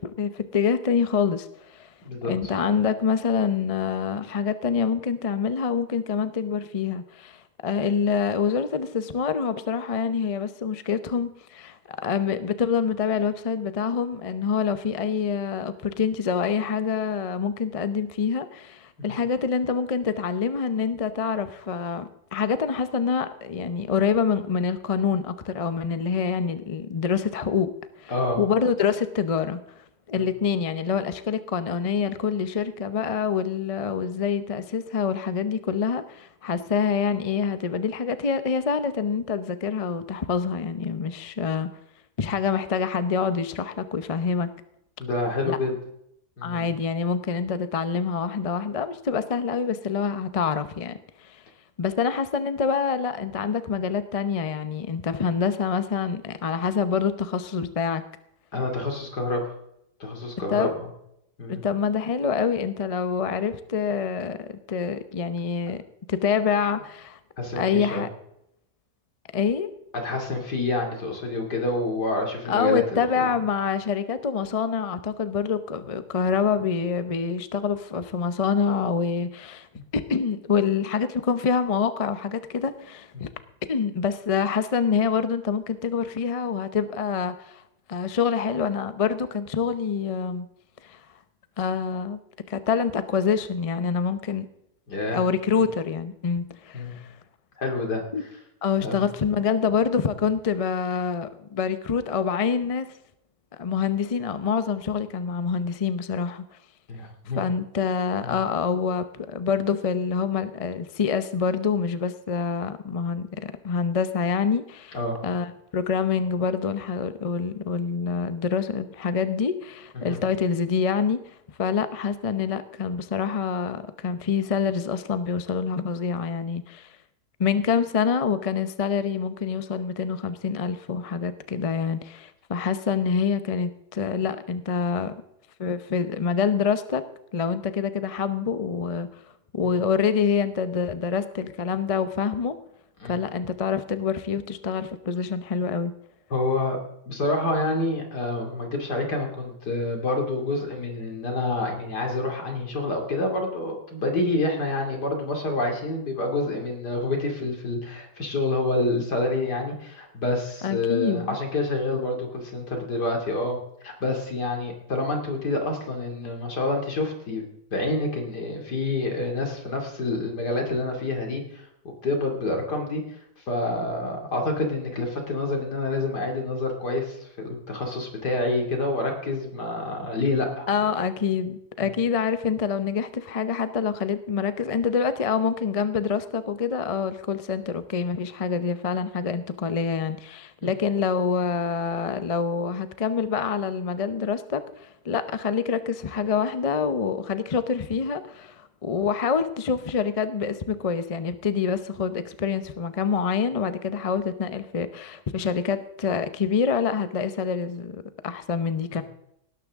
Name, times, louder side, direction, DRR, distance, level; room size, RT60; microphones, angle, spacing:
voice 1, 0.0-1.9 2.3-27.7 28.0-28.1 28.4-29.6 30.1-41.7 42.2-44.5 45.5-45.6 46.4-51.4 51.8-58.0 60.5-60.7 61.5-65.8 66.1-67.2 67.6-68.1 69.3-69.7 72.5-79.7 79.9-83.3 83.7-87.6 87.9-90.5 90.8-91.0 91.6-92.2 92.5-94.5 95.1-97.0 98.1-98.2 98.6-102.9 103.6-106.4 107.4-115.0 115.2-121.2 121.6-126.9 127.4-135.1 135.6-137.0 137.3-139.1 139.5-142.5 143.0-145.9 160.6-161.4 180.7-209.0, left 6 dB, 50° left, 11 dB, 0.4 m, -26 dB
voice 2, 28.1-28.4 30.2-30.3 45.0-45.8 46.4-46.7 58.5-59.5 60.0-60.7 61.4-61.6 67.4-68.1 70.0-73.3 79.7-79.8 83.1-83.3 94.9-95.2 95.5-95.6 96.7-97.0 97.6-98.0 98.8-99.1 106.9-107.4 108.2-108.4 114.9-115.2 119.9-120.2 139.6-139.7 143.0-143.1 146.3-146.8 147.1-167.4 167.7-171.7 172.0-173.0 173.4-180.7 181.8-181.9 190.6-190.7 208.9-209.0, left 2 dB, 75° left, 2 dB, 3.2 m, -28 dB
18.5 x 12.0 x 3.6 m, 0.78 s
omnidirectional pair, 1.8 m